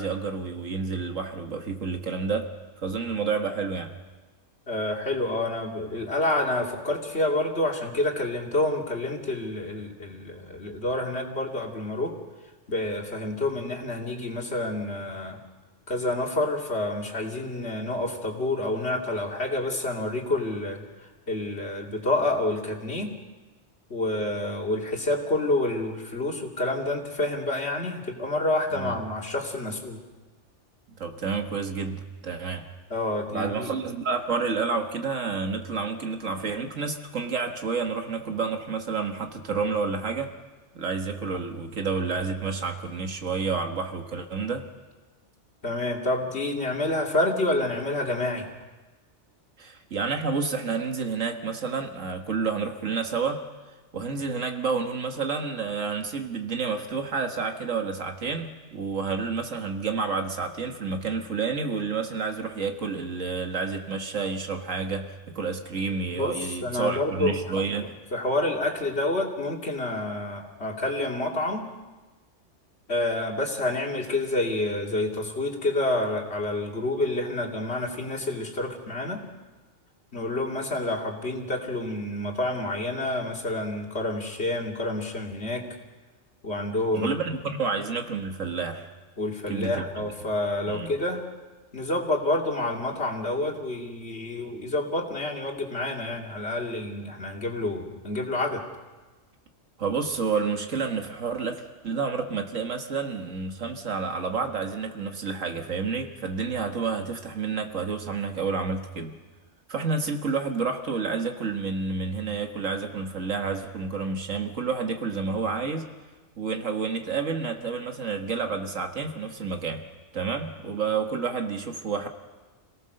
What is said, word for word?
يأجر وينزل البحر ويبقى فيه كل الكلام ده، فأظن الموضوع يبقى حلو يعني. آه حلو. اه انا ب- القلعه انا فكرت فيها برضو، عشان كده كلمتهم، كلمت ال ال ال الاداره هناك برضو قبل ما اروح. ب- فهمتهم ان احنا هنيجي مثلا آه، كذا نفر، فمش عايزين نقف طابور او نعطل او حاجه، بس هنوريكم ال- ال- البطاقه او الكارنيه و- والحساب كله والفلوس والكلام ده، انت فاهم بقى، يعني هتبقى مره واحده مع اه، مع الشخص المسؤول. طب تمام، كويس جدا، تمام. اه دي بعد ما دي نخلص بقى حوار القلعة وكده، نطلع ممكن نطلع فين؟ ممكن ناس تكون قاعد شوية، نروح ناكل بقى، نروح مثلا محطة الرملة ولا حاجة، اللي عايز ياكل وال- وكده، واللي عايز يتمشى على الكورنيش شوية وعلى البحر والكلام ده. تمام. طب دي نعملها فردي ولا نعملها جماعي؟ يعني احنا بص، احنا هننزل هناك مثلا، آه، كله هنروح كلنا سوا، وهننزل هناك بقى ونقول مثلا، آه، هنسيب الدنيا مفتوحة ساعة كده ولا ساعتين، وهنقول مثلا هنتجمع بعد ساعتين في المكان الفلاني، واللي مثلا اللي عايز يروح ياكل، اللي اللي عايز يتمشى يشرب حاجة، ياكل ايس كريم، ي- بص انا يتصور على الكورنيش برضو شوية. في حوار الاكل دوت ممكن أ- اكلم مطعم. آه، بس هنعمل كده زي زي تصويت كده على على الجروب اللي احنا جمعنا فيه الناس اللي اشتركت معانا. نقول لهم مثلا لو حابين تاكلوا من مطاعم معينة، مثلا كرم الشام، كرم الشام هناك وعندهم غالبا بيكونوا عايزين ياكلوا من الفلاح، كبدة والفلاح. اه الفلاح. فلو مم. كده نظبط برضو مع المطعم دوت وي- ويظبطنا، يعني يوجب معانا، يعني على الأقل احنا هنجيب له هنجيب له عدد. فبص، هو المشكلة إن في حوار الأكل ده عمرك ما تلاقي مثلا خمسة على على بعض عايزين ناكل نفس الحاجة، فاهمني؟ فالدنيا هتبقى هتفتح منك وهتوسع منك أول عملت كده. فاحنا نسيب كل واحد براحته، اللي عايز ياكل من من هنا ياكل، اللي عايز ياكل من فلاح، عايز ياكل من كرم الشام، كل واحد ياكل زي ما هو عايز. ون- ونتقابل نتقابل مثلا الرجالة بعد ساعتين في نفس المكان، تمام؟ وبقى وكل واحد يشوف هو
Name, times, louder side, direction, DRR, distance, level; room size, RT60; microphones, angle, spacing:
voice 1, 0.0-3.9 28.7-28.9 31.0-32.7 33.3-40.3 40.7-44.7 49.6-53.4 53.9-67.9 86.9-88.9 89.5-90.1 90.7-90.9 99.8-109.2 109.7-115.9 116.4-119.9 120.1-122.1, right 5 dB, 85° right, 4 dB, 2.0 m, -29 dB
voice 2, 4.7-12.1 12.7-15.4 15.9-20.8 21.3-23.1 23.9-30.0 32.9-33.7 45.6-48.5 66.1-67.3 68.1-71.6 72.9-79.2 80.1-85.6 86.4-87.2 89.2-91.2 91.7-98.6, left 2 dB, 55° left, 0 dB, 2.8 m, -28 dB
27.0 x 17.5 x 6.7 m, 1.2 s
omnidirectional pair, 1.3 m